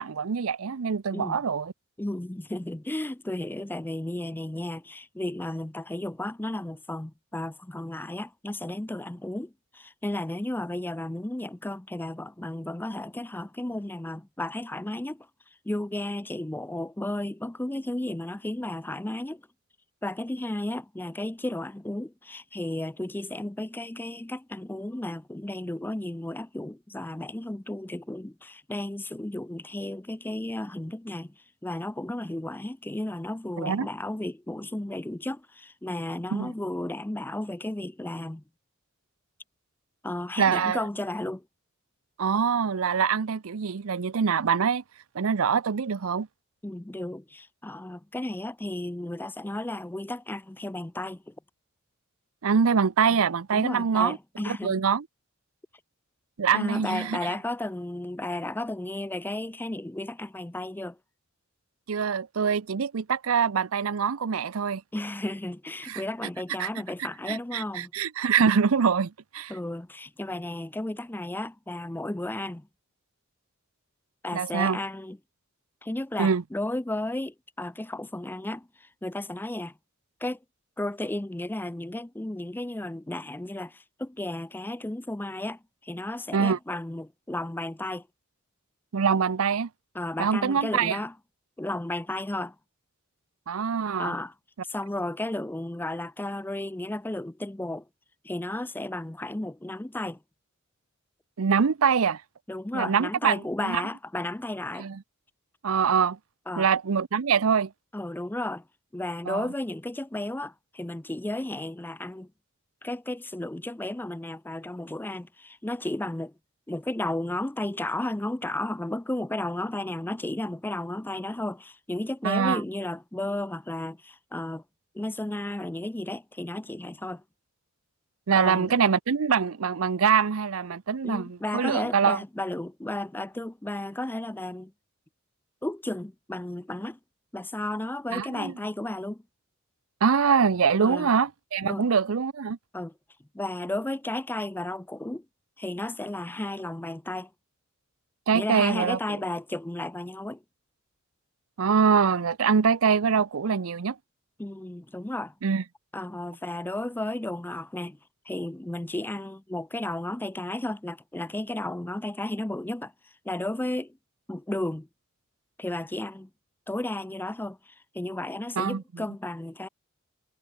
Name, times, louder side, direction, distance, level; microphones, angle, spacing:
voice 1, 0.0-1.7 33.6-33.9 36.3-36.5 40.4-40.8 42.2-44.8 45.1-46.3 52.4-54.2 54.5-55.0 56.4-57.2 61.9-64.8 65.9-66.0 66.6-66.7 67.3-69.5 74.3-74.8 76.2-76.4 86.3-86.6 88.9-89.7 90.2-91.0 93.5-94.1 101.4-102.2 102.7-103.8 104.8-105.0 105.6-106.2 106.6-107.7 109.3-109.4 122.2-122.6 128.3-132.2 138.1-138.5 140.0-142.6 148.3-149.0 151.6-154.0 155.4-155.6 168.6-168.8, right 6 dB, 90° right, 0.6 m, -24 dB
voice 2, 1.1-1.4 2.0-15.3 15.6-19.4 20.0-38.4 40.0-41.5 46.6-51.4 53.1-53.2 53.5-54.8 56.5-61.0 64.9-67.9 69.5-72.7 74.2-75.2 75.8-79.8 80.2-80.4 80.8-88.1 89.9-91.1 91.6-92.6 94.0-94.3 94.6-97.9 98.2-100.2 102.5-104.9 106.5-106.7 107.9-108.7 108.9-112.3 112.8-116.3 116.7-124.6 124.9-127.2 128.3-128.7 131.0-134.7 135.6-137.0 137.3-139.2 140.8-141.1 141.7-141.9 142.7-142.9 143.2-145.3 145.6-147.3 148.3-150.4 154.4-155.3 155.9-158.0 158.3-164.0 164.3-164.9 165.6-166.3 166.7-169.7, left 1 dB, 10° left, 0.5 m, -33 dB
head